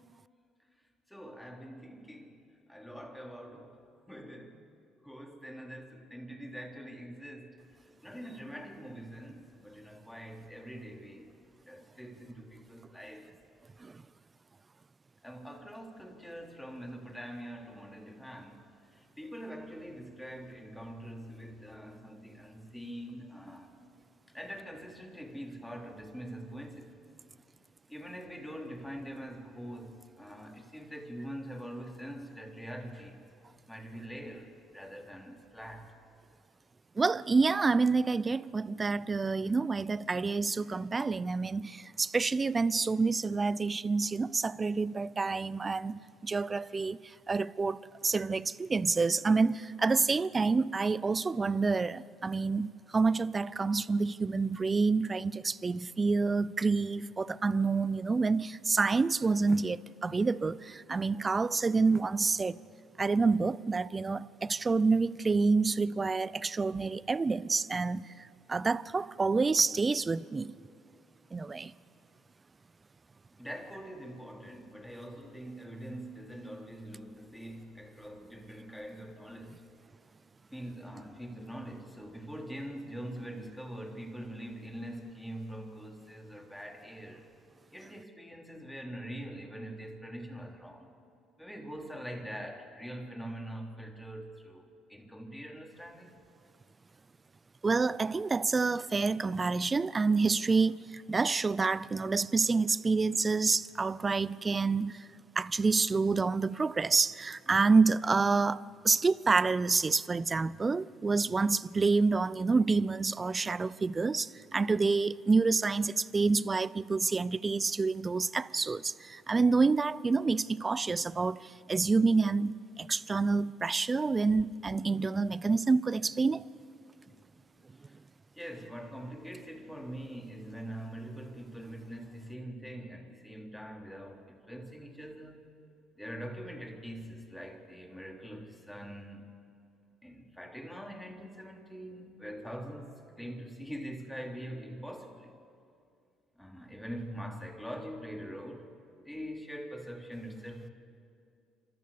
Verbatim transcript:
So I've been thinking a lot about whether ghosts and other entities actually exist, not in a dramatic movie sense, but in a quiet, everyday way that slips into people's lives. Um, across cultures from Mesopotamia to modern Japan, people have actually described encounters with uh, something unseen, uh, and that consistently feels hard to dismiss as coincidence. Even if we don't define them as ghosts, uh, it seems that humans have always sensed that reality might be layered rather than flat. Well, yeah, I mean, like, I get what that, uh, you know, why that idea is so compelling. I mean, especially when so many civilizations, you know, separated by time and geography, uh, report similar experiences. I mean, at the same time, I also wonder, I mean, how much of that comes from the human brain trying to explain fear, grief, or the unknown, you know, when science wasn't yet available. I mean, Carl Sagan once said, I remember that you know extraordinary claims require extraordinary evidence, and uh, that thought always stays with me in a way. That quote is important, but I also think evidence doesn't always look the same across different kinds of knowledge. Fields, uh, fields of knowledge. So before germs, germs were discovered, people believed illness came from curses or bad air. Yet the experiences were real, even if the explanation was wrong. Maybe ghosts are like that, real phenomena filtered through incomplete understanding. Well, I think that's a fair comparison, and history does show that you know dismissing experiences outright can actually slow down the progress. And uh, sleep paralysis, for example, was once blamed on you know demons or shadow figures, and today neuroscience explains why people see entities during those episodes. I mean, knowing that you know makes me cautious about assuming an external pressure when an internal mechanism could explain it. Yes, what complicates it for me is when uh, multiple people witness the same thing at the same time without influencing each other. There are documented cases like the miracle of the sun in Fatima in nineteen seventeen, where thousands claim to see the sky behave impossibly. Uh, even if mass psychology played a role, the shared perception itself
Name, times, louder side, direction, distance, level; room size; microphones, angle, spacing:
voice 1, 1.1-2.4 2.7-3.8 4.1-4.6 5.0-7.6 8.0-11.3 11.6-13.3 15.2-23.8 24.3-27.0 27.9-33.2 33.7-35.9 73.4-79.6 80.5-87.3 87.7-90.9 91.4-96.2 127.8-128.0 128.4-135.4 136.0-139.3 140.0-145.3 146.4-148.7 149.0-150.7, equal, 5° left, 3.7 m, -44 dB
voice 2, 37.0-62.6 63.0-68.1 68.5-70.5 71.3-71.7 97.6-105.1 105.4-126.4, right 4 dB, 30° right, 0.6 m, -28 dB
29.0 x 13.0 x 7.1 m
hypercardioid pair, 65°, 0 cm